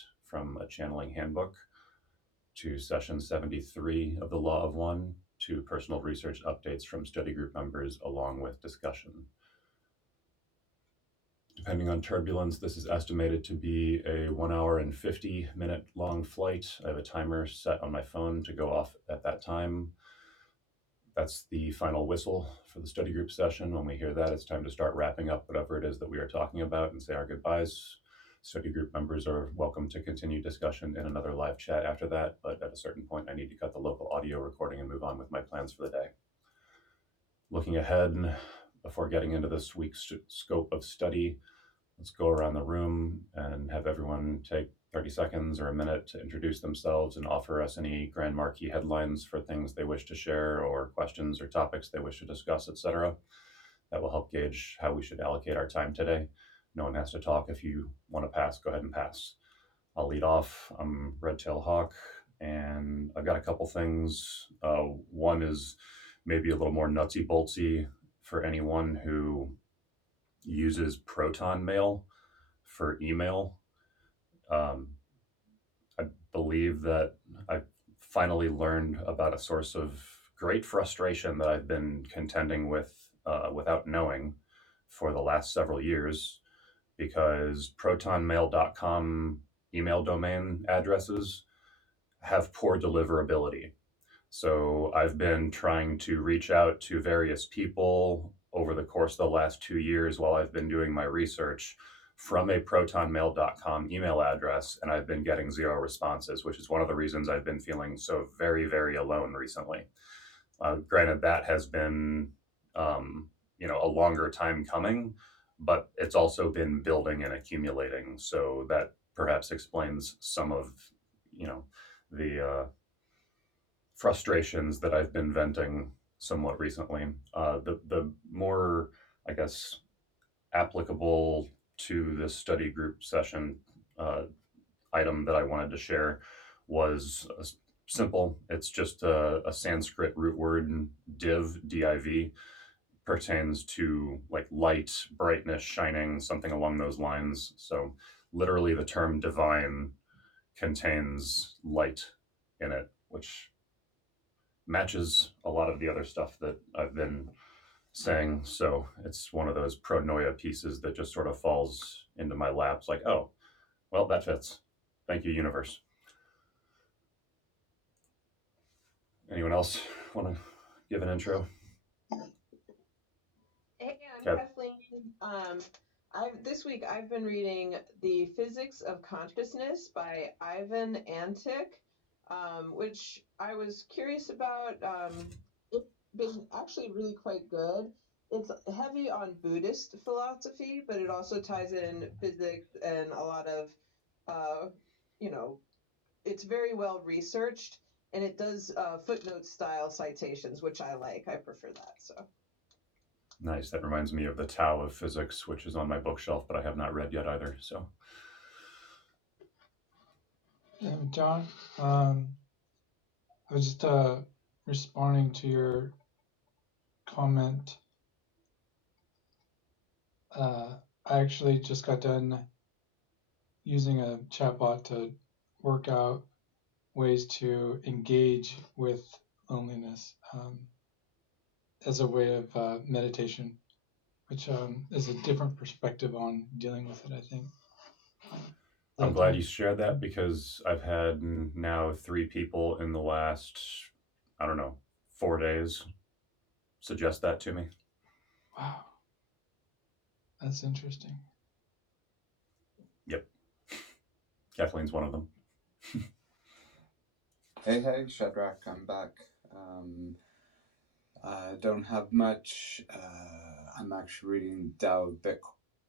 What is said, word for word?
from a channeling handbook to session seventy-three of the Law of One to personal research updates from study group members along with discussion. Depending on turbulence, this is estimated to be a one hour and fifty minute long flight. I have a timer set on my phone to go off at that time. That's the final whistle for the study group session. When we hear that, it's time to start wrapping up whatever it is that we are talking about and say our goodbyes. Study group members are welcome to continue discussion in another live chat after that, but at a certain point, I need to cut the local audio recording and move on with my plans for the day. Looking ahead, before getting into this week's scope of study, let's go around the room and have everyone take thirty seconds or a minute to introduce themselves and offer us any grand marquee headlines for things they wish to share or questions or topics they wish to discuss, et cetera. That will help gauge how we should allocate our time today. No one has to talk. If you want to pass, go ahead and pass. I'll lead off. I'm Redtail Hawk, and I've got a couple things. Uh, one is maybe a little more nutsy boltsy for anyone who uses Proton Mail for email. Um, I believe that I finally learned about a source of great frustration that I've been contending with uh, without knowing for the last several years, because proton mail dot com email domain addresses have poor deliverability. So I've been trying to reach out to various people over the course of the last two years while I've been doing my research from a proton mail dot com email address, and I've been getting zero responses, which is one of the reasons I've been feeling so very, very alone recently. Uh, granted, that has been, um, you know, a longer time coming, but it's also been building and accumulating. So that perhaps explains some of, you know, the uh, frustrations that I've been venting somewhat recently. Uh, the, the more, I guess, applicable to this study group session uh, item that I wanted to share was uh, simple. It's just a, a Sanskrit root word, div, D I V, pertains to like light, brightness, shining, something along those lines. So literally the term divine contains light in it, which matches a lot of the other stuff that I've been saying. So it's one of those pronoia pieces that just sort of falls into my lap. It's like, oh, well, that fits. Thank you, universe. Anyone else want to give an intro? Hey, I'm okay. Kathleen. Um, I've, this week I've been reading The Physics of Consciousness by Ivan Antic, um, which I was curious about. Um, it's been actually really quite good. It's heavy on Buddhist philosophy, but it also ties in physics and a lot of, uh, you know, it's very well researched, and it does uh, footnote style citations, which I like. I prefer that. So. Nice. That reminds me of The Tao of Physics, which is on my bookshelf, but I have not read yet either. So, yeah, John, um, I was just uh, responding to your comment. Uh, I actually just got done using a chatbot to work out ways to engage with loneliness. Um, as a way of uh, meditation, which um, is a different perspective on dealing with it, I think. I'm glad you shared that, because I've had now three people in the last, I don't know, four days suggest that to me. Wow. That's interesting. Yep. Kathleen's one of them. Hey, hey, Shadrach, I'm back. Um, I don't have much. Uh, I'm actually reading Tao of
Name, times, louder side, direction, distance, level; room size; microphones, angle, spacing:
voice 1, 0.0-1.5 2.6-5.1 5.4-9.2 11.6-20.3 21.2-36.1 37.5-41.3 42.2-44.7 44.9-59.3 60.0-67.9 68.2-69.5 70.4-72.0 72.7-73.5 74.5-74.9 76.0-77.6 78.1-82.9 83.2-84.3 84.9-86.4 87.0-89.3 89.7-91.4 92.2-93.7 94.3-112.3 112.7-113.2 113.6-115.3 115.6-118.9 119.2-120.9 121.4-122.7 124.0-125.9 126.2-128.9 129.2-129.8 130.5-131.5 131.8-133.5 134.0-134.3 134.9-137.5 137.9-142.7 143.1-149.9 150.6-152.1 152.6-152.8 153.1-153.5 154.7-157.6 157.9-163.3 163.9-164.6 165.1-165.8 169.3-170.6 170.9-171.5 174.2-174.4 203.4-209.0 239.0-243.9 244.4-244.7 245.2-245.9 246.8-247.7 253.1-253.2 253.7-253.9 254.5-255.2 255.8-256.1, equal, ahead, 0.6 m, -32 dB
voice 2, 173.8-175.7 176.1-181.7 182.3-185.3 185.7-185.8 186.1-187.9 188.3-193.7 194.3-194.8 195.2-195.6 196.2-197.7 198.1-202.2, left 5 dB, 60° left, 0.3 m, -36 dB
voice 3, 210.8-212.4 213.5-214.2 214.7-215.9 217.1-217.8 220.3-220.8 221.1-222.4 223.7-225.1 225.6-226.2 227.0-229.0 229.5-230.7 231.8-233.5 234.3-237.5 237.8-237.9 238.2-238.5 239.0-239.4 239.9-240.0 248.5-248.9 250.4-251.2, left 8 dB, 85° left, 0.9 m, -31 dB
voice 4, 257.6-259.2 259.5-260.1 261.2-265.5, right 4 dB, 40° right, 0.7 m, -34 dB
2.4 x 2.1 x 2.4 m
omnidirectional pair, 1.2 m